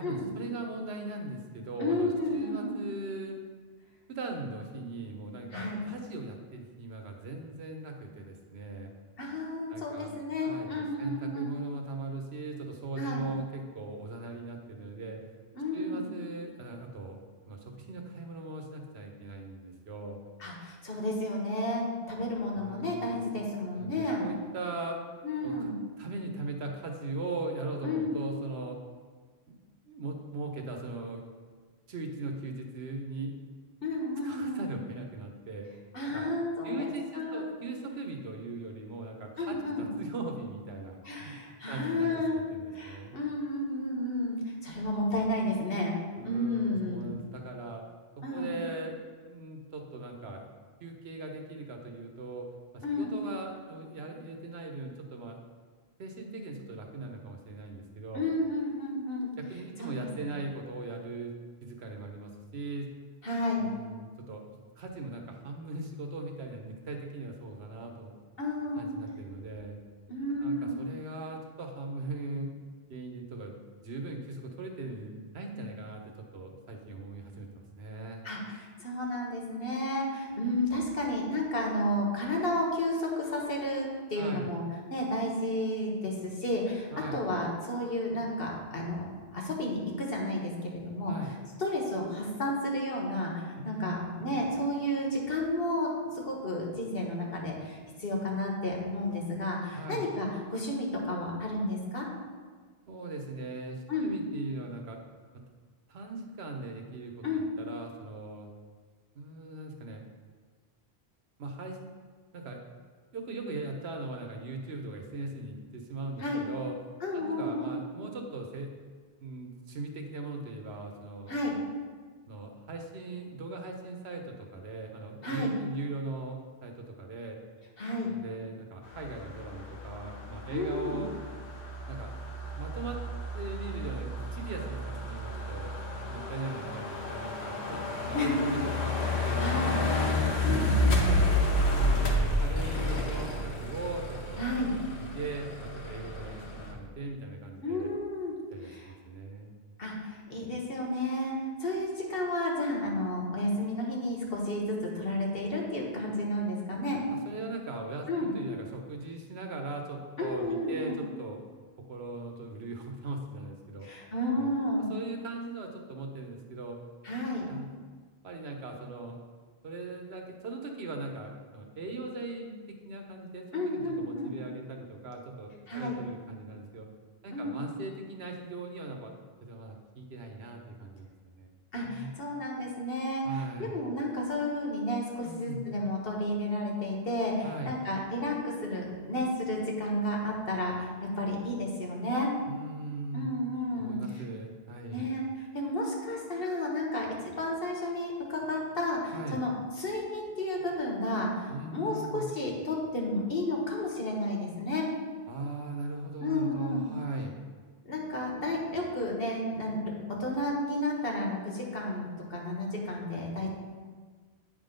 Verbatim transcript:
それが問題なんですけど、週末普段の日にもうなんか家事をやってる暇が全然なくてですね。ああ、そうですね。洗濯物もたまるし、ちょっと掃除も結構おざなりになってるので、週末あと食品の買い物もしなくちゃいけないんですよ。あ、そうですよね。食べるものもね、大事ですもんね。そういったために貯めた家事をやろうと思うと、そのも設けたその週一の休日に使わざるを得なくなって、休日と休息日というよりもなんか家事雑用日みたいな感じになってしまってるんですね。うんうんうんうん。それはもったいないですね。ううん、そうなんん。です。だからそこで、ん、ちょっとなんか休憩ができるかというと、まあ、仕事がやれてない分ちょっとまあ精神的にちょっと楽なのかもしれないんですけど、うんうんうんうん。逆にいつもやってないことをやる気疲れもありますし、はい。うん、ちょっと家事もなんか半分仕事みたいな肉体的にはそうかなとあ感じになっているので、あ、うなんかそれん。がちょっと半分原因とか十分休息取れてないんじゃないかなってちょっと最近思い始めてますね。あ、そうなんですね。うん、確かになんかあの、体を休息させるっていうのはい。もね、大事ですし、あとはい。はそういうなんかあの、遊びに行くじゃないですけれども、はい。ストレスを発散するような、なんかね、そういう時間もすごく人生の中で必要かなって思うんですが、はい。何かご趣味とかはあるんですか？そうですね。趣味っていうのはなんか、ま、短時間でできるこうん。と言ったら、その、うーん、なんですかね、ま、はいなんか、よくよくやっちゃうのはなんか YouTube とか エスエヌエス に行ってしまうんですはい。けど、うんなんとか、うんうん。まあ、もうちょっとせうん、趣味的なものといえば、そのはい。その配信動画配信サイトとかで、あの、有はい。有料のサイトとかで、はい。で、なんか海外のドラマとか、ま、う映画をん。なんかまとまって見るようなシリアスな作品はちょっともったいないのかなと思って、なんか、ま、まとめとか映画とか、なんか、軽いドキュメンタリーをちょっとはい。見て、ま、ちょっと英語と意識高めてみたいな感じうでーん。やったりはしますね。あ、いいですよね。そういう時間は、じゃあ、あの、お休みの日に少しずつ取られているっていう感じなんですかあ、そね？れはなんかお休みというなんか食事しながらちょっと見て、ちょっと心のちょっと潤いを直すじゃないですけど、ううん、ま、そういん。う感じのはちょっと思ってるんですけど、はい。やっぱりなんかその、それだけその時はなんか、あの、栄養剤的な感じで、その時にちょっとモチベ上げたりとか、ちょっと疲れはい。取る感じなんですけど、なんか慢うん。性的な疲労にはなんか、それは効いてないなっていう感じですかね。あ、そうなんですね。ではい。もなんかそういう風にね、少しずつでも取り入れられていて、はい。なんかリラックスするね、する時間があったら、やっぱりいいですようーね。うん思います。うん。はい。ね、でももしかしたら、なんか一番最初に伺った、そはい。の睡眠っていう部分うーが、もう少ん。し取ってもいいのかもしれないですね。ああ、なるほどうなるほど。んうん。はい。なんか、だいよくね、なん大人になったらろくじかんとかななじかんでだい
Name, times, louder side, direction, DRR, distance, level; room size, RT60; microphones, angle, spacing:
voice 1, 0.0-3.4 4.1-8.9 9.7-15.2 15.7-17.2 17.5-20.2 22.5-23.2 23.8-25.0 25.4-25.7 26.0-28.8 29.5-29.6 29.9-31.2 31.9-33.3 34.2-35.7 36.0-36.3 36.6-41.4 41.7-43.2 46.2-47.8 48.2-49.0 49.3-50.5 50.8-52.5 52.7-55.4 56.0-58.2 59.4-61.3 61.6-62.9 63.6-68.1 68.8-69.8 70.4-72.5 72.9-78.3 84.2-84.5 86.9-87.2 91.1-91.3 93.6-94.4 99.7-100.0 102.9-105.0 105.9-108.5 109.1-110.0 111.4-111.8 112.3-112.6 113.1-116.7 117.1-118.7 119.2-121.3 122.3-127.4 128.1-131.1 131.9-132.1 132.5-133.0 133.3-135.8 136.1-139.9 140.4-141.3 141.6-144.4 145.1-147.9 148.5-149.6 157.1-161.4 161.9-163.9 164.3-164.5 164.9-166.8 167.5-167.7 168.2-169.2 169.6-172.6 172.8-176.9 177.2-179.1 179.4-181.1 181.4-181.5 181.8-182.1 183.2-183.7 185.2-185.7 187.4-187.7 192.5-193.2 193.7-195.1 199.1-199.4 201.5-202.3 205.3-207.3, right 2 dB, 75° right, 3 dB, 1.2 m, -39 dB
voice 2, 1.8-2.7 5.5-5.8 9.2-11.5 13.0-13.2 15.5-16.1 20.4-24.3 25.2-25.8 27.8-28.2 33.8-34.7 35.9-37.5 39.4-39.9 41.0-42.4 42.7-45.9 46.2-47.1 48.2-48.5 52.8-53.1 58.1-59.3 59.8-59.9 60.2-60.4 63.2-63.7 68.4-68.9 70.1-70.8 78.2-84.6 84.9-91.3 91.6-102.1 103.9-104.1 107.2-107.5 116.2-116.4 117.0-117.7 121.3-121.5 125.2-125.5 127.8-128.1 130.5-131.0 138.1-138.4 139.2-139.7 140.4-140.7 144.4-144.7 147.6-148.4 148.6-148.9 149.8-151.3 151.6-157.0 158.1-158.3 160.2-160.9 163.8-164.9 167.0-167.5 173.5-174.3 175.7-176.0 177.3-177.6 181.7-192.3 193.1-194.0 194.9-195.2 195.5-204.9 206.2-206.9 207.8-213.5, left 1 dB, 60° left, -1 dB, 1.5 m, -32 dB
sound 1, 128.8-146.7, left 1 dB, 80° left, 1.2 m, -31 dB
9.0 x 3.8 x 5.2 m, 1.5 s
omnidirectional pair, 1.1 m